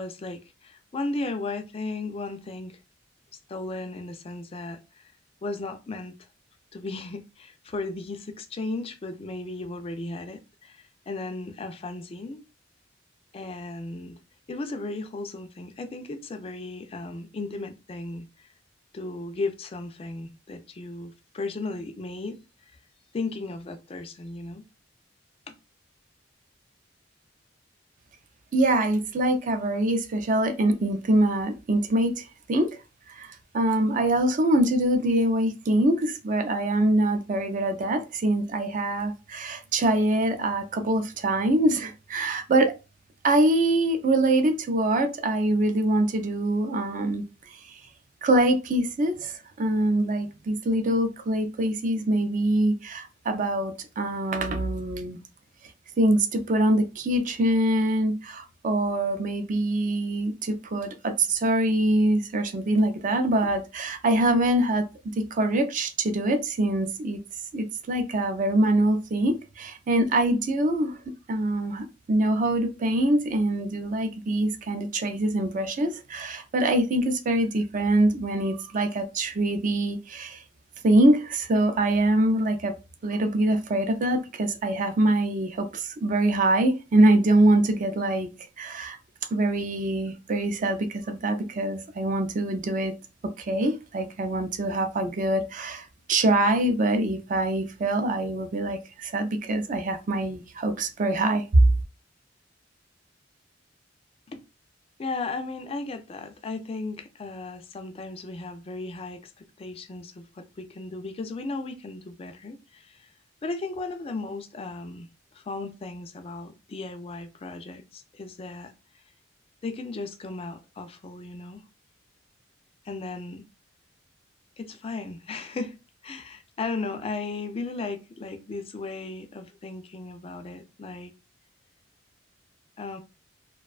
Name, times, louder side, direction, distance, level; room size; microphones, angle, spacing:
voice 1, 0.0-2.8 3.5-5.1 5.4-6.1 6.7-12.4 13.3-14.2 14.5-18.5 18.9-22.4 23.1-24.6 25.5-25.6 104.3-104.4 105.0-109.3 109.6-113.1 113.4-115.1 115.3-118.7 119.6-121.6 122.8-123.4 124.6-125.8 126.0-131.1 132.8-133.0, left 3 dB, 30° left, 0.3 m, -35 dB
voice 2, 28.5-32.7 33.1-42.7 43.2-47.7 48.2-55.2 56.0-64.9 65.2-67.2 67.5-71.0 71.3-80.4 80.8-82.7 83.0-88.3 88.6-89.0 89.3-92.9 93.4-101.6, right 1 dB, 45° right, 0.4 m, -24 dB
2.5 x 2.2 x 2.3 m
head